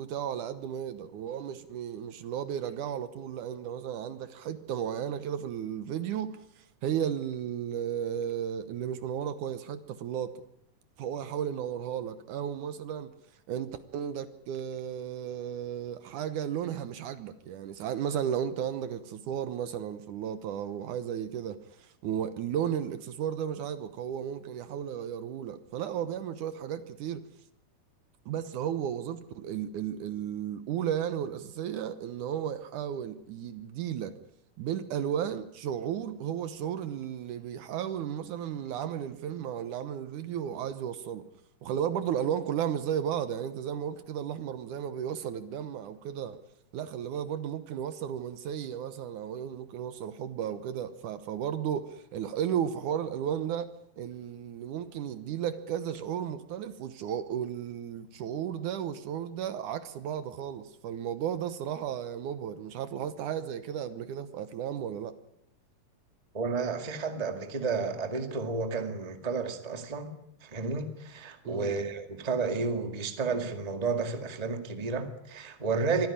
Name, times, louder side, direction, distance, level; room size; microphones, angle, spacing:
voice 1, 0.0-10.4 11.0-13.1 13.5-27.3 28.3-34.2 34.6-41.3 41.6-46.4 46.7-65.2 71.4-71.8, right 9 dB, 70° right, 2.4 m, -34 dB
voice 2, 66.3-70.1 70.4-76.1, right 4 dB, 15° right, 1.4 m, -31 dB
24.0 x 15.5 x 9.9 m
omnidirectional pair, 4.0 m